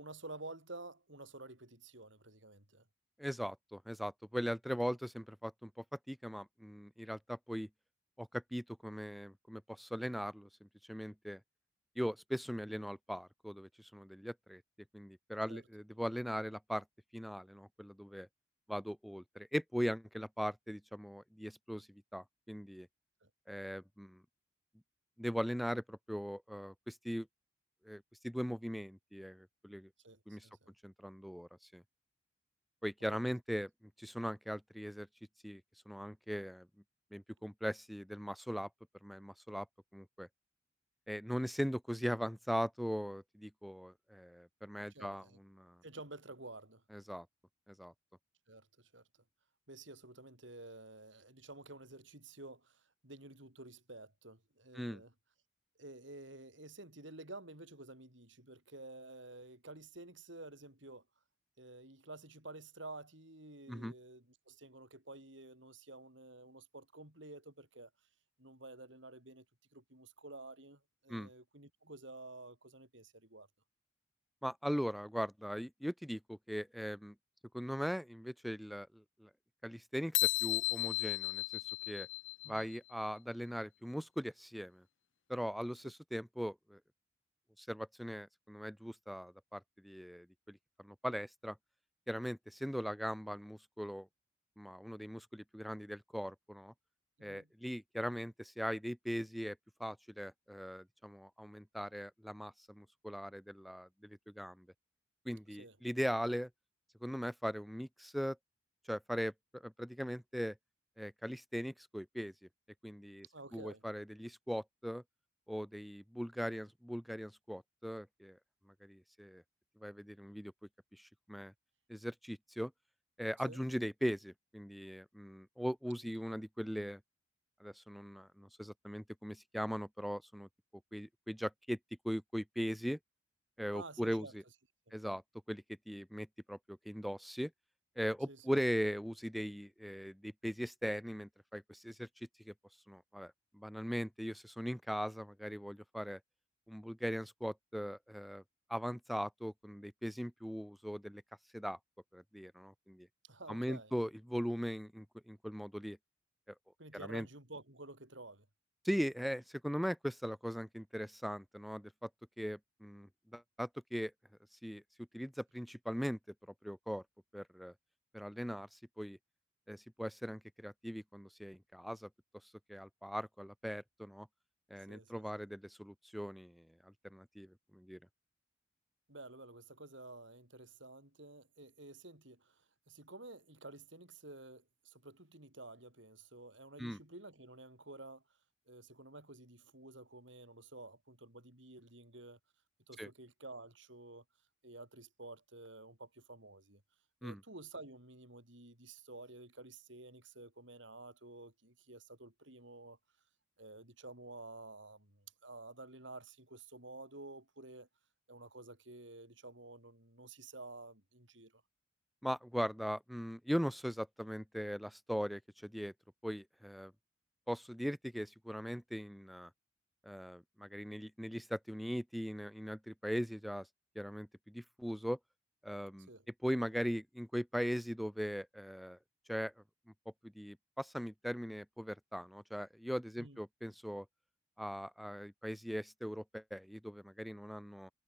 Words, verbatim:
Una sola volta, una sola ripetizione praticamente. Esatto, esatto. Poi le altre volte ho sempre fatto un po' fatica, ma, mhmm, in realtà poi ho capito come come posso allenarlo, semplicemente io spesso mi alleno al parco dove ci sono degli attrezzi e quindi per alle Certo. ehm, devo allenare la parte finale, no, quella dove vado oltre e poi anche la parte diciamo di esplosività. Quindi, Eh. ehm, mhmm, devo allenare proprio, uhm, questi ehm, questi due movimenti, ehm, quelli che su Sì, cui mi sì, sto sì. concentrando ora, sì. Poi chiaramente, mhmm, ci sono anche altri esercizi che sono anche, mhmm, ben più complessi del muscle up. Per me il muscle up comunque, ehm, non essendo così avanzato, ti dico, ehm, per me è Cioè, già è un è già un bel traguardo. esatto, esatto. Certo, certo. Beh sì, assolutamente, ehm, diciamo che è un esercizio degno di tutto rispetto. Mh. Ehm, e e e senti, delle gambe invece cosa mi dici? Perché calisthenics, ad esempio, ehm, i classici palestrati, Mh-mh. ehm, sostengono che poi non sia un uno sport completo perché non vai ad allenare bene tutti i gruppi muscolari. Mh. Ehm, quindi tu cosa cosa ne pensi a riguardo? Ma allora guarda, i io ti dico che, ehm, secondo me invece il l l il calisthenics è più omogeneo, nel senso che Mh. vai ad allenare più muscoli assieme, però allo stesso tempo, ehm, osservazione secondo me giusta da parte di di quelli che fanno palestra, chiaramente essendo la gamba il muscolo ma uno dei muscoli più grandi del corpo, no, ehm, Mh-mh. lì chiaramente se hai dei pesi è più facile, ehm, diciamo aumentare la massa muscolare della delle tue gambe. Quindi Sì. l'ideale secondo me è fare un mix, cioè fare p praticamente, ehm, calisthenics coi pesi e quindi se Ah, tu vuoi okay. fare degli squat o dei Bulgarian s Bulgarian squat, che magari se ti vai a vedere un video poi capisci com'è l'esercizio, ehm, Sì. aggiungi dei pesi. Quindi, mhmm, o usi una di quelle adesso non non so esattamente come si chiamano, però sono tipo quei quei giacchetti coi coi pesi, ehm, Ah sì, oppure usi certo, sì, sì. esatto, quelli che ti metti proprio che indossi, ehm, Sì, sì. oppure usi dei ehm, dei pesi esterni mentre fai questi esercizi che possono vabbè, banalmente io se sono in casa magari voglio fare un Bulgarian squat, ehm, avanzato con dei pesi in più, uso delle casse d'acqua per dire, no, quindi Ah, okay. aumento il volume in in que in quel modo lì. E o Quindi ti chiaramen arrangi un po' con quello che trovi. Sì, eh, secondo me questa è la cosa anche interessante, no, del fatto che, mhmm, dato che, ehm, si si utilizza principalmente il proprio corpo per per allenarsi, poi, ehm, si può essere anche creativi quando si è in casa piuttosto che al parco, all'aperto, no, ehm, nel Sì, sì, sì. trovare delle soluzioni alternative, come dire. Bello, bello, questa cosa è interessante. E e senti, siccome il calisthenics, soprattutto in Italia penso, è una Mh. disciplina che non è ancora, ehm, secondo me così diffusa come, non lo so, appunto il bodybuilding, Sì. piuttosto che il calcio e altri sport un po' più famosi. Ehm, Mh. tu sai un minimo di di storia del calisthenics, com'è nato, chi chi è stato il primo, ehm, diciamo a mhmm, ad allenarsi in questo modo, oppure è una cosa che diciamo non non si sa in giro? Ma guarda, mhmm, io non so esattamente la storia che c'è dietro, poi, ehm, posso dirti che sicuramente in ehm, magari negli negli Stati Uniti, in in altri paesi è già s chiaramente più diffuso, ehm, Sì. e poi magari in quei paesi dove, ehm, c'è, uhm, un po' più di, passami il termine, povertà, no, cioè io ad Mh. esempio penso a ai paesi est europei dove magari non hanno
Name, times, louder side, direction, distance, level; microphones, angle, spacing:
voice 1, 0.0-2.8 15.5-15.6 23.2-23.3 30.0-30.7 44.9-45.4 45.8-46.8 48.5-49.0 49.7-55.1 55.8-61.0 61.6-67.9 68.4-69.4 69.7-73.5 82.4-82.7 85.8-85.9 97.2-97.5 105.6-105.8 113.3-113.8 123.5-123.6 133.7-134.3 138.3-138.5 153.2-153.9 156.8-158.5 174.9-175.2 179.1-188.2 188.7-192.4 192.9-194.2 194.6-196.8 197.2-203.0 203.6-207.9 208.3-211.6 226.1-226.3 233.2-233.4, right 2 dB, 80° right, 6.9 m, -51 dB
voice 2, 3.2-7.7 8.2-10.5 10.9-11.4 12.0-14.6 14.9-16.8 17.1-18.3 18.7-21.9 22.1-22.9 23.5-24.2 25.2-27.3 27.8-29.9 30.3-30.5 30.8-31.8 32.8-33.7 34.0-35.1 35.4-35.6 35.9-36.7 37.1-38.7 39.0-39.6 39.9-40.3 41.1-45.8 46.9-47.3 47.7-47.9 54.7-55.0 63.7-63.9 71.1-71.3 74.4-77.1 77.5-79.3 79.6-82.1 82.5-84.8 85.3-86.8 87.6-90.6 90.8-91.6 92.1-94.1 94.6-96.7 97.2-104.7 105.2-106.5 107.0-108.4 108.9-110.5 111.0-112.3 112.8-113.3 113.5-115.0 115.5-118.4 118.8-119.4 119.8-120.5 120.9-121.5 121.9-122.7 123.2-127.0 127.6-130.5 130.9-131.8 132.0-133.0 133.6-134.4 134.9-135.2 135.5-137.5 138.0-142.1 142.4-142.5 142.9-146.2 146.7-148.4 148.7-151.2 151.5-151.8 152.1-153.1 153.5-156.0 156.5-156.6 157.0-157.3 158.8-162.1 162.4-164.1 164.6-164.8 165.1-166.2 166.6-167.0 167.3-167.7 168.1-169.2 169.7-172.1 172.7-174.3 174.7-178.0 186.8-187.0 193.0-193.1 197.2-197.4 212.2-215.9 216.2-216.9 217.5-219.5 220.0-223.7 223.9-225.2 225.6-226.1 226.4-229.0 229.3-229.5 230.3-234.0 234.6-237.9, equal, ahead, 3.0 m, -40 dB
sound 1, 80.1-82.8, left 17 dB, 85° left, 1.0 m, -34 dB
head